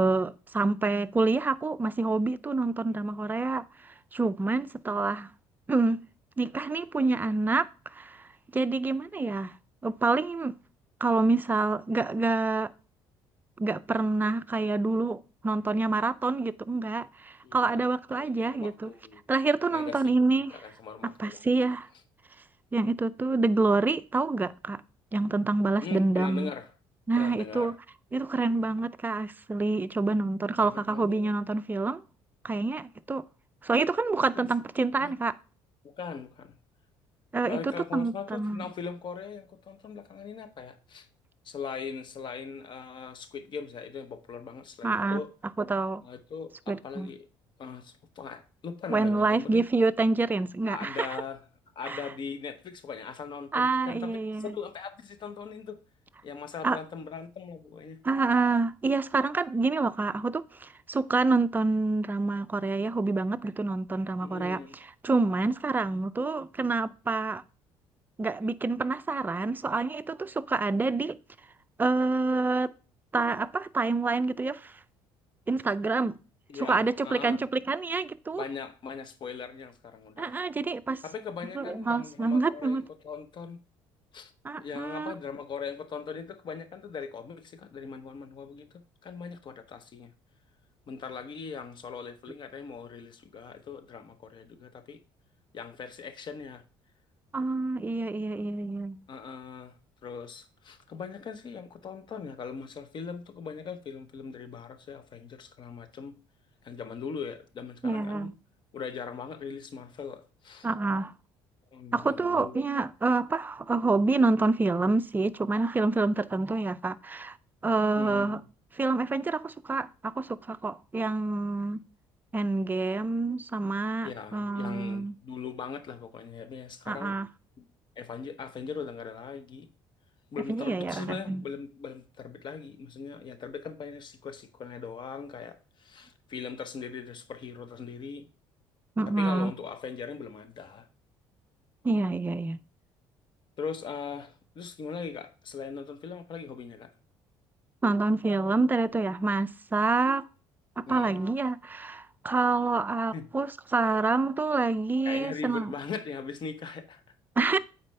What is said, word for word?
sampai kuliah aku masih hobi tuh nonton drama Korea. Cuman setelah nikah nih punya anak, jadi gimana ya? Paling kalau misal gak gak gak pernah kayak dulu nontonnya maraton gitu, enggak. Kalau ada waktu aja gitu. Terakhir tuh nonton ini apa sih ya? Yang itu tuh The Glory, tahu gak Kak? Yang tentang balas hmm, dendam. Nah, itu itu keren banget Kak, asli. Coba nonton. Kalau Kakak hobinya nonton film, kayaknya itu soalnya itu kan bukan tentang percintaan Kak. Bukan, bukan. Uh, itu tuh tentang film Korea yang aku tonton belakangan ini apa ya? Selain selain uh, Squid Game ya, itu yang populer banget. Selain ah, itu aku tahu. Uh, itu Squid apa lagi? Uh, lupa, lupa When Life Give You Tangerines, enggak? Ada ada di Netflix pokoknya, asal nonton. Ah, iya, iya. Seru sampai habis ditontonin tuh. Yang masalah ah, berantem berantem lah pokoknya. Ah, ah, iya sekarang kan gini loh Kak, aku tuh suka nonton drama Korea ya, hobi banget gitu nonton drama Korea. Hmm. Cuman sekarang tuh kenapa gak bikin penasaran? Soalnya itu tuh suka ada di uh, ta- apa timeline gitu ya, Instagram. Suka ya, ada cuplikan-cuplikannya gitu. Banyak banyak spoilernya sekarang udah. Ah, ah, jadi pas. Tapi kebanyakan males banget banget. Tonton. Ah, yang ah. apa drama Korea yang aku tonton itu kebanyakan tuh dari komik sih Kak, dari manhwa-manhwa begitu. Kan banyak tuh adaptasinya. Bentar lagi yang Solo Leveling katanya mau rilis juga, itu drama Korea juga tapi yang versi actionnya. Ah iya iya iya iya. Uh, uh, terus kebanyakan sih yang aku tonton ya kalau masalah film tuh kebanyakan film-film dari barat sih, Avengers segala macem. Yang zaman dulu ya, zaman sekarang yeah. kan udah jarang banget rilis Marvel. Uh-uh. Aku tuh ya uh, apa uh, hobi nonton film sih, cuman film-film tertentu ya Kak. Uh, hmm. Film Avengers aku suka, aku suka kok yang Endgame sama ya, um, yang dulu banget lah pokoknya. Ya sekarang uh-uh. Avenger Avenger udah nggak ada lagi. Belum terbit ya, ya, belum belum terbit lagi. Maksudnya yang terbit kan banyak sequel-sequelnya doang, kayak film tersendiri dari superhero tersendiri. Uh-huh. Tapi kalau untuk Avenger-nya belum ada. Iya iya iya. Terus uh, terus gimana lagi Kak? Selain nonton film apa lagi hobinya Kak? Nonton film tadi tuh ya, masak, apa nah. lagi ya? Kalau aku sekarang tuh lagi kayaknya ribet seneng banget ya habis nikah ya.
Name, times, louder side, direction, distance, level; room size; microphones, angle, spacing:
voice 1, 0.0-3.6 4.1-5.3 5.7-6.0 6.4-8.2 8.5-9.5 9.8-10.6 11.0-12.7 13.6-18.9 19.3-20.6 21.0-21.9 22.7-24.8 25.1-26.5 27.1-27.7 28.1-32.0 32.4-33.2 33.6-35.3 37.3-38.6 44.8-45.2 45.7-46.0 46.7-47.1 48.9-51.1 51.9-52.0 53.5-54.6 56.6-56.8 58.0-64.6 65.0-67.4 68.2-71.2 71.8-72.7 73.1-74.7 75.5-76.1 76.6-78.4 80.2-81.0 81.6-82.8 84.4-85.1 97.3-99.0 107.8-108.3 110.6-111.1 111.9-117.4 117.6-118.4 118.7-121.8 122.3-125.1 126.9-127.3 130.5-131.4 139.0-139.5 141.8-142.6 147.8-150.2 150.8-155.7 157.4-157.6, right 3 dB, 20° right, 0.4 m, -27 dB
voice 2, 17.4-17.8 18.2-19.2 19.7-20.2 20.5-21.4 25.8-26.7 27.2-27.7 30.6-31.3 34.2-34.5 35.0-35.1 35.8-36.6 37.5-41.1 41.4-45.3 46.0-47.3 47.6-49.6 50.7-51.4 51.8-55.8 56.2-58.0 64.2-64.8 76.5-77.4 78.4-80.4 81.0-83.6 84.1-90.1 90.9-95.0 95.5-96.6 99.1-99.8 100.0-106.1 106.6-108.3 108.7-110.7 111.7-112.6 118.0-118.4 124.0-127.2 127.6-127.7 128.0-129.7 130.3-138.3 139.1-140.9 143.6-146.9 150.9-151.2 153.1-153.3 155.0-157.0, left 6 dB, 50° left, 0.9 m, -40 dB
8.8 x 4.2 x 3.3 m
supercardioid pair, 80°, 10 cm